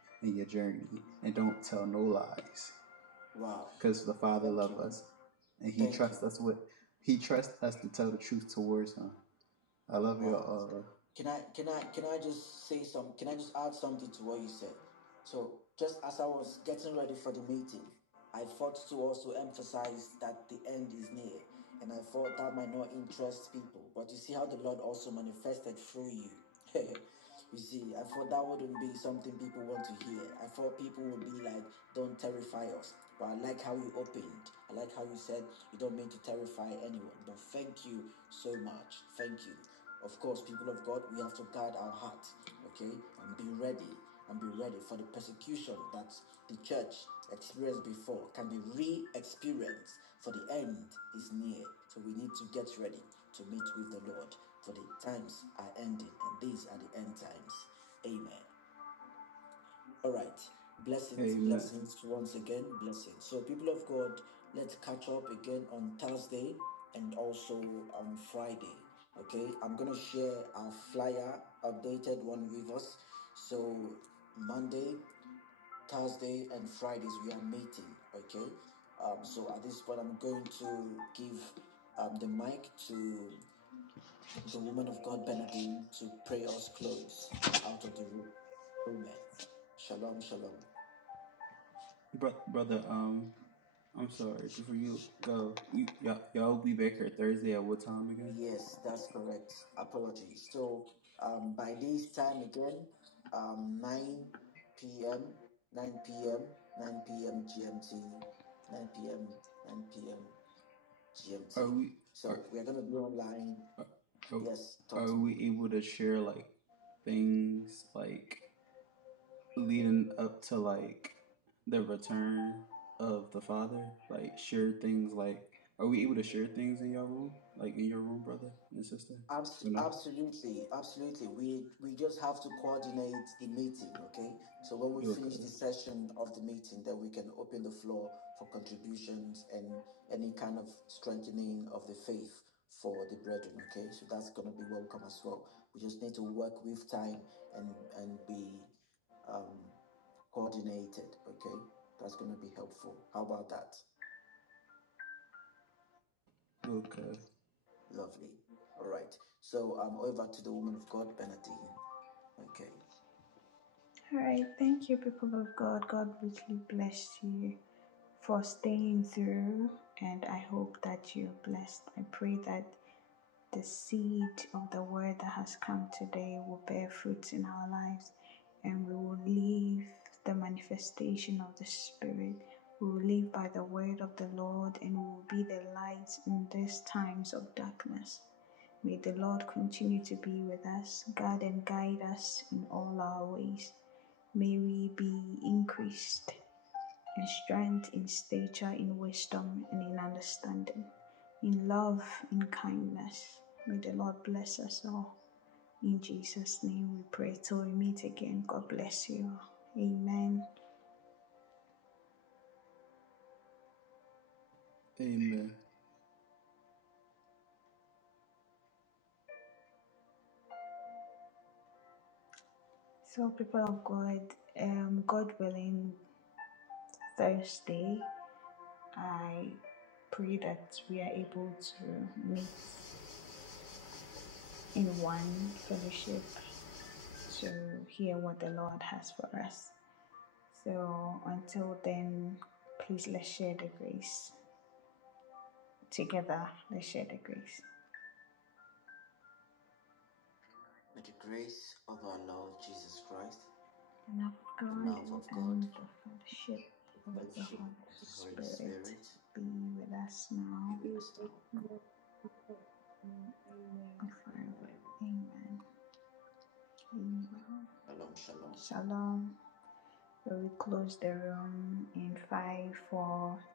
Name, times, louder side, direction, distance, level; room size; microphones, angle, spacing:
voice 1, 0.2-2.7 3.8-4.9 5.6-6.1 6.4-9.1 9.9-10.9 61.2-61.7 92.1-93.3 93.9-98.3 111.5-111.9 112.3-112.4 113.8-113.9 114.3-114.5 114.9-116.4 117.1-118.2 119.6-120.9 121.7-122.6 123.0-125.4 125.8-129.2 129.6-129.8 135.0-135.5 156.6-157.2 215.0-215.5, right 6 dB, 55° right, 1.1 m, -36 dB
voice 2, 3.3-3.8 4.4-4.9 5.8-6.2 10.2-10.5 11.2-14.8 15.3-17.9 18.3-32.9 33.2-42.3 42.6-44.0 44.3-53.0 53.3-54.3 54.6-58.4 60.0-60.5 60.8-64.2 64.5-66.6 66.9-68.8 69.2-74.0 74.3-75.0 75.9-78.7 79.0-81.5 82.0-83.5 84.4-88.3 88.9-89.2 89.8-90.7 98.3-100.8 101.2-102.9 103.3-104.3 104.8-105.3 105.7-108.2 108.7-109.4 109.6-110.4 111.1-111.7 112.1-113.7 114.4-115.4 129.3-139.8 140.1-142.4 142.7-148.7 149.2-149.7 150.3-151.7 152.0-153.8 157.9-158.4 158.8-161.8 162.4-162.8 250.9-253.5 254.7-255.6 257.2-257.7 258.1-259.2 260.7-261.4 264.3-264.8 267.9-268.6, left 5 dB, 60° left, 2.7 m, -43 dB
voice 3, 85.0-85.7 87.3-87.6 88.8-88.9 91.1-91.5 106.1-106.2 106.9-107.0 119.6-119.7 120.1-120.2 122.1-122.8 123.8-123.9 130.6-130.7 132.5-132.9 139.7-139.8 152.1-152.2 155.1-155.2 161.8-162.0 164.1-167.5 168.3-169.7 170.0-171.7 172.0-172.6 173.5-173.6 173.9-178.0 178.6-179.8 180.3-182.3 182.8-188.2 188.8-190.0 190.3-193.7 194.3-196.2 196.7-200.6 201.4-203.2 203.6-205.1 205.8-209.4 209.8-210.5 215.2-215.3 219.3-219.4 220.5-221.1 223.2-224.2 224.6-226.0 226.7-226.8 227.2-228.3 229.0-229.7 230.1-230.6 230.9-232.5 234.8-236.2 237.3-239.0 239.3-239.5 240.7-242.3 242.9-244.2 245.9-247.1 254.1-254.9 255.3-255.9 256.3-256.6 257.1-257.7 258.4-258.7 259.4-260.8 265.0-265.3 266.9-267.7 268.7-269.3 270.3-273.4, left 9 dB, 75° left, 2.9 m, -38 dB
sound 1, 232.3-237.5, left 4 dB, 40° left, 2.0 m, -50 dB
voice 4, 254.8-255.2 257.1-257.3 260.8-261.8 262.5-262.6 263.0-264.0, right 14 dB, 70° right, 1.3 m, -45 dB
18.5 x 12.0 x 5.9 m
omnidirectional pair, 3.5 m